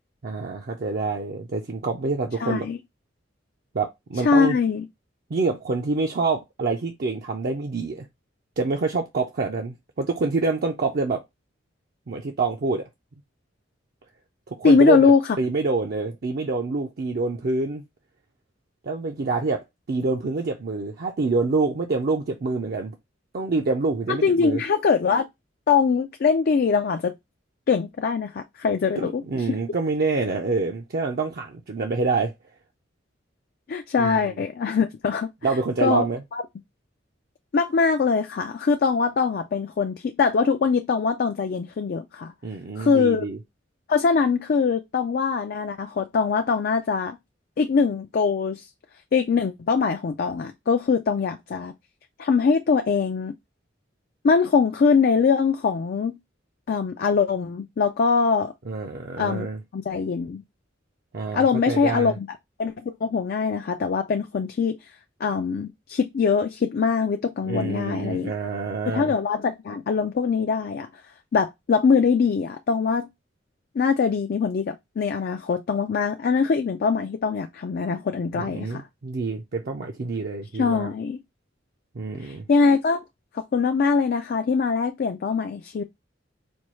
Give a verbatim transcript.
อา เข้าใจได้เลย แต่จริงก๊อบไม่ได้ทำทุใชกคนหรอก ่ แบบมใัชนต้อง ่ ยิ่งกับคนที่ไม่ชอบอะไรที่ตัวเองทำได้ไม่ดีอะ จะไม่ค่อยชอบก๊อบขนาดนั้น เพราะทุกคนที่เริ่มต้นก๊อบจะแบบ เหมือนที่ตองพูดอะ ทุกคตีไม่โดนลนจะเริ่มแบูกคบต่ีะ ไม่โดน เออ ตีไม่โดนลูก ตีโดนพื้น แล้วมันเป็นกีฬาที่แบบตีโดนพื้นก็เจ็บมือ ถ้าตีโดนลูก ไม่เต็มลูกเจ็บมือเหมือนกัน ต้องตีเต็มลูกถึงเอจาะไม่เจ็บมจริง ือ ๆ ถ้าเกิดว่าตองเล่นดี ๆ ตองอาจจะเก่งก็ได้นะคะ ใครจะไปก็ รู้ อืม ก็ไม่แน่นะ เออ แค่มันต้องผ่านจุดนั้นไปให้ได้ ใชอ่ ืม ก็ เราเป็นคนใจก็ ร้อนไหม? มาก ๆ เลยค่ะ คือตองว่า ตองอะเป็นคนที่ แต่ว่าทุกวันนี้ตองว่า ตองใจเย็นขึ้นเยอะค่ะ อืม คือ ดี ๆ เพราะฉะนั้น คือตองว่าในอนาคต ตองว่า ตองน่าจะ อีก หนึ่ง goals อีก หนึ่ง เป้าหมายของตองอะ ก็คือตองอยากจะทำให้ตัวเอง มั่นคงขึ้นในเรื่องของ เอ่อ อารมณ์ แล้วก็ เเอ่อ ออ ความใจเย็น อา เขอารม้ณ์ไาม่ใช่ใจได้ อารมณ์แบบเป็นคนโมโหง่ายนะคะ แต่ว่าเป็นคนที่ เอ่อ คิดเยอะ คิดมาก วิตกกังอืวลง่าย อะไรอม ย่างอเงี้ย คือถ้าเกิา ดว่าจัดการอารมณ์พวกนี้ได้อะ แบบรับมือได้ดีอะ ตองว่า น่าจะดี มีผลดีกับในอนาคตตองมาก ๆ อันนั้นคืออีก หนึ่ง เป้าหมายที่ตองอยากทำในอนาคตอันใกล้อืม ค่ะ ดี เป็นเป้าหมายที่ดีเลยพใีช่ว่า ่ อืม ยังไงก็ขอบคุณมาก ๆ เลยนะคะ ที่มาแลกเปลี่ยนเป้าหมายชีวิต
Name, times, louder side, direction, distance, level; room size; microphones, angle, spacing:
voice 1, 0.2-2.7 3.7-4.6 5.3-8.1 8.6-11.2 12.1-12.8 14.5-15.1 15.4-17.8 18.8-22.9 23.3-24.6 29.0-32.3 34.0-34.2 35.4-36.2 42.4-43.4 58.7-59.6 61.1-62.2 67.5-69.1 78.3-80.9 81.9-82.4, right 3 dB, 50° right, 0.5 m, -26 dB
voice 2, 2.4-2.8 4.2-4.8 14.6-15.2 24.1-25.3 25.7-27.1 27.7-29.2 29.5-29.6 33.7-35.3 35.8-36.1 36.3-36.4 37.5-42.3 42.8-43.3 43.9-47.2 47.6-48.6 49.1-51.7 52.2-53.3 54.2-56.2 56.7-58.5 59.2-59.5 59.7-60.4 61.3-62.3 62.6-64.8 65.2-68.3 68.9-70.9 71.3-73.1 73.8-78.8 80.6-81.2 82.2-83.0 83.3-85.8, left 5 dB, 50° left, 0.4 m, -22 dB
4.4 x 2.3 x 3.1 m
head